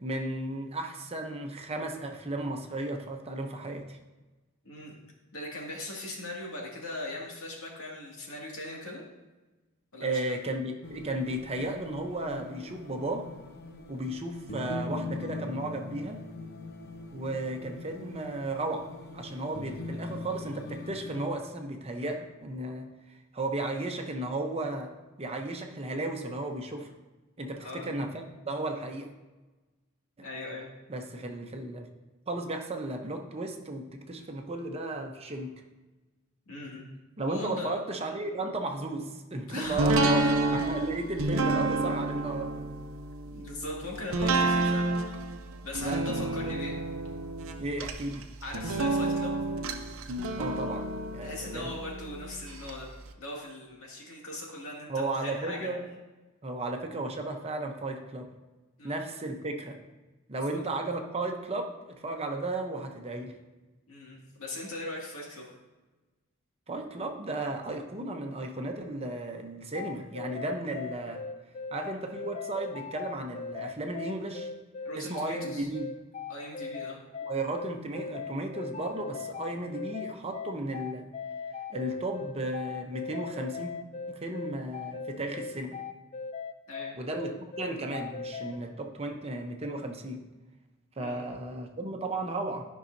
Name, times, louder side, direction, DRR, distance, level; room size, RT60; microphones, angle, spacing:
voice 1, 0.0-4.0 10.0-13.3 13.9-16.2 17.1-18.9 19.1-22.9 23.3-24.9 25.2-26.9 27.4-29.1 30.9-31.9 32.3-35.5 37.2-42.5 45.8-46.0 46.5-46.6 47.6-48.2 50.4-51.7 54.9-55.8 56.4-58.3 58.8-59.8 60.3-63.3 66.7-71.2 71.7-74.5 74.9-75.9 77.2-81.0 81.7-83.7 84.1-85.8 86.9-90.2 91.0-92.6, right 2 dB, 30° right, 3 dB, 0.8 m, -34 dB
voice 2, 5.3-9.0 9.9-10.2 27.6-27.9 30.2-30.7 36.5-36.9 37.3-37.7 39.5-40.3 43.3-45.3 45.6-46.8 48.4-49.3 51.2-52.9 53.2-55.7 58.8-59.0 60.5-60.6 63.9-65.5 74.8-75.7 76.3-77.0 86.7-87.0 91.0-91.3, left 2 dB, 70° left, -3 dB, 2.2 m, -39 dB
sound 1, 10.8-21.3, left 3 dB, 50° left, 0.7 m, -41 dB
sound 2, 39.8-52.7 53.1-53.2, right 2 dB, 70° right, 0.7 m, -30 dB
sound 3, 69.7-88.6, left 5 dB, 30° left, 0.4 m, -38 dB
13.5 x 5.5 x 2.7 m, 1.2 s
head